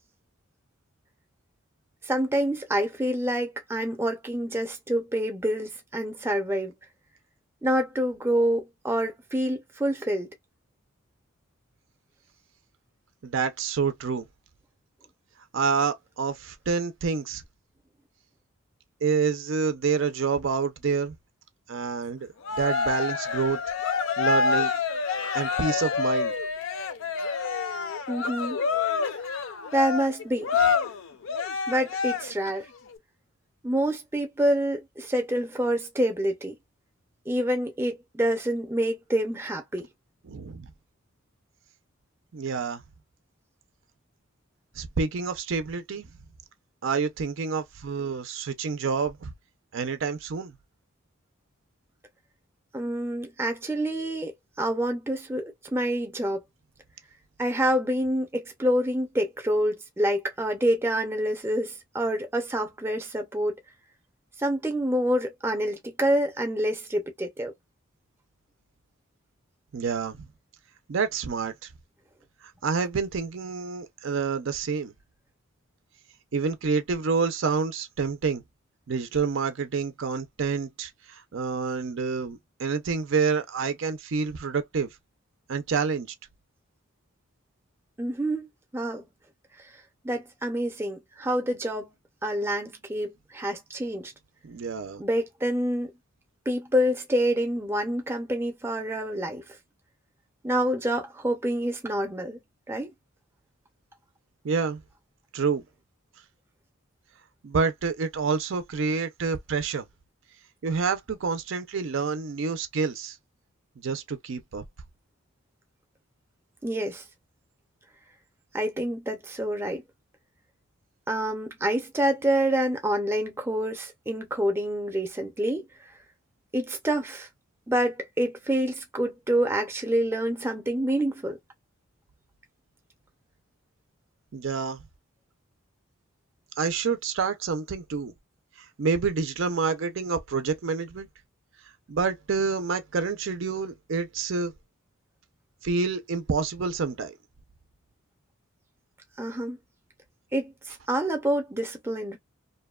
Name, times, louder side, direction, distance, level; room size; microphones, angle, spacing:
voice 1, 2.0-6.7 7.6-10.3 28.1-28.6 29.7-30.7 31.7-32.7 33.6-36.6 37.3-39.9 52.7-56.4 57.4-63.5 64.4-67.5 88.0-89.1 89.6-89.7 90.0-91.9 92.2-94.1 95.0-95.9 96.5-99.4 100.4-102.4 102.7-102.9 116.6-117.0 118.5-119.8 121.1-125.7 126.5-127.3 127.7-131.4 149.2-149.6 150.3-152.2, right 1 dB, 10° right, 0.5 m, -27 dB
voice 2, 13.2-14.3 15.5-17.4 19.0-21.1 21.7-22.3 22.6-23.6 24.2-24.7 25.3-26.3 40.3-40.7 42.3-42.8 44.8-46.0 46.8-49.3 49.7-50.5 69.7-70.2 70.9-71.7 72.6-74.9 76.3-78.4 78.9-84.9 85.5-86.1 94.4-95.0 104.4-104.8 105.3-105.6 107.4-109.8 110.6-113.2 113.8-114.6 134.3-134.8 136.6-138.1 138.6-141.1 141.9-144.5 145.6-147.1, right 5 dB, 60° right, 0.4 m, -28 dB
Cheering, 22.4-32.5, left 5 dB, 65° left, 0.4 m, -27 dB
2.6 x 2.2 x 2.2 m
head